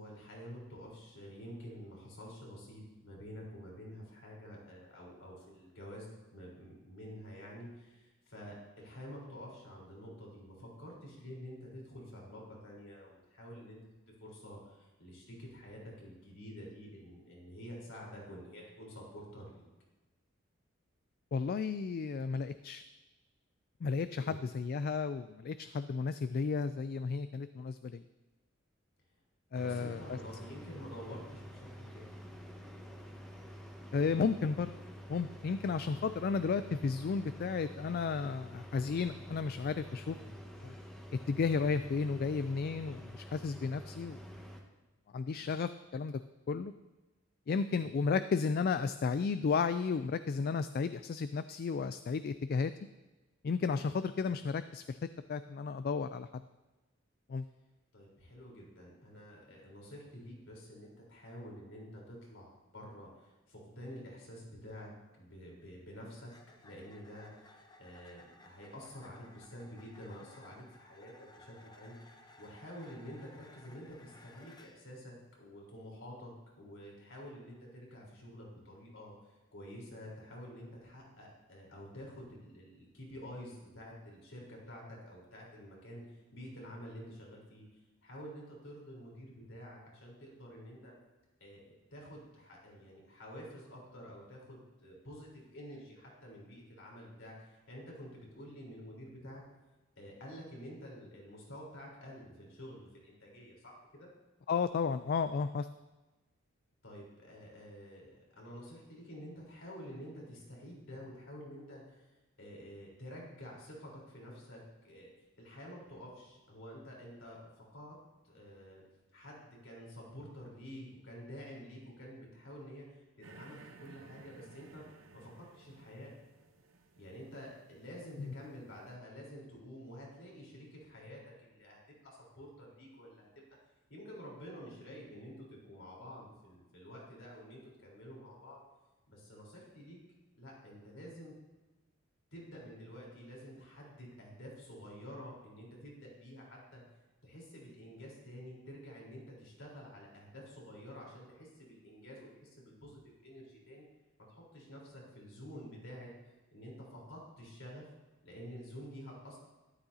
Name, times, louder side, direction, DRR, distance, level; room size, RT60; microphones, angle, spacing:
voice 1, 0.0-6.1 6.3-13.8 14.2-19.7 24.2-24.4 29.5-32.1 40.1-40.3 45.3-45.5 47.7-47.9 54.2-54.3 57.9-64.9 65.2-66.3 66.6-71.9 72.4-76.3 76.6-79.2 79.5-87.7 88.0-90.9 91.4-99.4 100.0-104.1 106.8-112.1 112.4-115.1 115.4-118.0 118.2-118.8 119.1-124.8 125.1-126.1 127.0-133.4 133.9-138.6 139.1-140.0 140.3-141.3 142.3-146.8 147.2-153.8 154.3-156.1 156.5-157.9 158.2-159.4, equal, 75° left, -2 dB, 4.0 m, -49 dB
voice 2, 21.3-22.8 23.8-28.0 29.5-30.2 33.9-34.7 35.1-40.2 40.6-40.7 41.3-44.2 45.1-46.2 46.5-46.7 47.5-52.7 53.4-56.4 57.3-57.4 104.5-105.7 128.2-128.3, left 5 dB, 50° left, 12 dB, 0.3 m, -33 dB
sound 1, 29.6-44.6, equal, 5° left, 1.3 m, -49 dB
sound 2, 65.5-74.9, left 2 dB, 20° left, 0.9 m, -59 dB
sound 3, 123.2-128.8, right 3 dB, 90° right, 0.9 m, -57 dB
13.0 x 11.5 x 2.8 m, 1.1 s
head